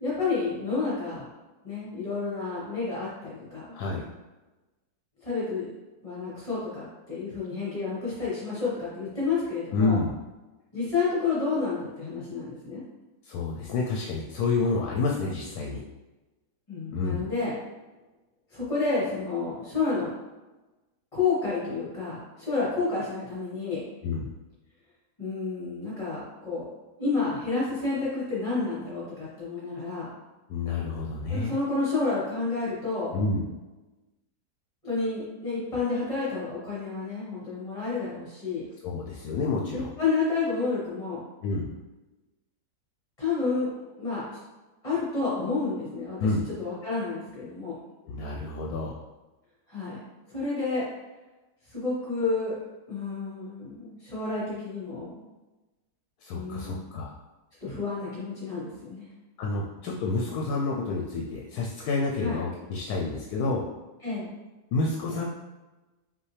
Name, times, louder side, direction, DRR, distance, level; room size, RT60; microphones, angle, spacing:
voice 1, 0.0-1.3 1.6-3.8 5.2-5.7 6.0-10.0 10.7-12.8 16.7-17.5 18.5-20.1 21.1-23.9 25.2-26.7 27.0-30.1 31.3-33.2 34.8-38.7 39.7-41.2 43.2-44.4 44.8-46.3 46.6-47.8 49.7-50.0 50.3-50.9 51.7-52.6 52.9-55.2 56.3-56.8 57.6-59.0 62.2-62.4 64.0-64.3, left 4 dB, 25° left, -8 dB, 1.1 m, -30 dB
voice 2, 3.7-4.0 9.7-10.1 13.2-15.8 16.9-17.2 24.0-24.3 30.5-31.6 33.1-33.4 38.8-39.9 41.4-41.7 46.2-46.4 48.0-49.0 56.2-57.2 59.4-63.6 64.7-65.3, left 3 dB, 75° left, -1 dB, 1.0 m, -29 dB
5.5 x 2.7 x 3.2 m, 1.1 s
omnidirectional pair, 1.7 m